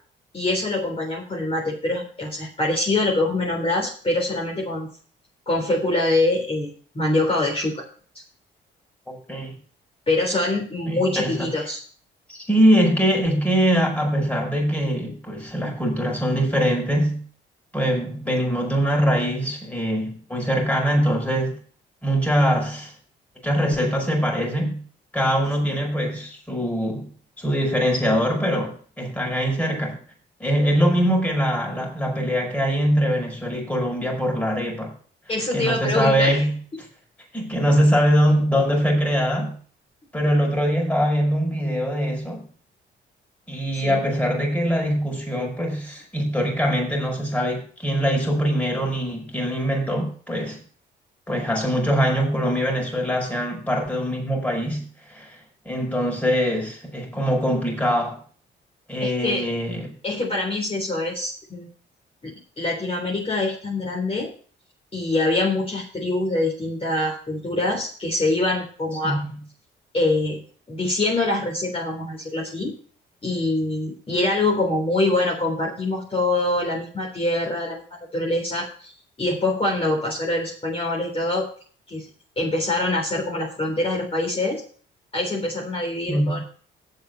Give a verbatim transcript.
y eso lo acompañamos con el mate, pero o sea, es parecido a lo que vos me nombrás, pero solamente con, con fécula de eh, mandioca o de yuca. Ok. Pero son muy chiquititos. Sí, es que, es que a, a pesar de que pues, las culturas son diferentes, pues venimos de una raíz eh, muy cercana, entonces muchas, muchas recetas se parecen, cada uno tiene pues su, su diferenciador, pero están ahí cerca. Es, es lo mismo que la, la, la pelea que hay entre Venezuela y Colombia por la arepa, Eso que te iba no a se preguntar. sabe, que no se sabe dó- dónde fue creada, pero el otro día estaba viendo un video de eso. Y a Sí. pesar de que la discusión, pues históricamente no se sabe quién la hizo primero ni quién la inventó, pues, pues hace muchos años Colombia y Venezuela hacían parte de un mismo país, entonces es como complicado. Es que, Eh, es que para mí es eso, es Latinoamérica es tan grande y había muchas tribus de distintas culturas que se iban como sí, a, eh, diciendo las recetas, vamos a decirlo así, y, y era algo como muy bueno, compartimos todo, la misma tierra, la misma naturaleza, y después cuando pasaron los españoles y todo, que empezaron a hacer como las fronteras de los países, ahí se empezaron a dividir con, sí,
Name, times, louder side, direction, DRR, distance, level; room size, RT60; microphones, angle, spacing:
voice 1, 0.3-4.9 5.5-7.8 10.1-11.8 35.3-36.4 43.7-44.0 59.0-59.5 60.0-61.7 62.2-64.3 64.9-69.2 69.9-70.4 70.7-72.7 73.2-77.8 78.1-78.9 79.2-81.5 81.9-82.1 82.4-84.6 85.1-86.4, left 2 dB, 30° left, -2 dB, 3.8 m, -24 dB
voice 2, 9.1-9.6 10.8-11.7 12.3-17.2 17.7-21.6 22.0-22.9 23.4-24.8 25.1-27.1 27.4-30.0 30.4-34.9 35.5-36.6 37.3-39.5 40.1-42.4 43.5-50.6 51.3-58.2 58.9-59.9 69.0-69.3 86.1-86.4, equal, 10° left, 0 dB, 5.3 m, -23 dB
8.1 x 6.5 x 8.1 m, 0.43 s
cardioid pair, 90°, 20 cm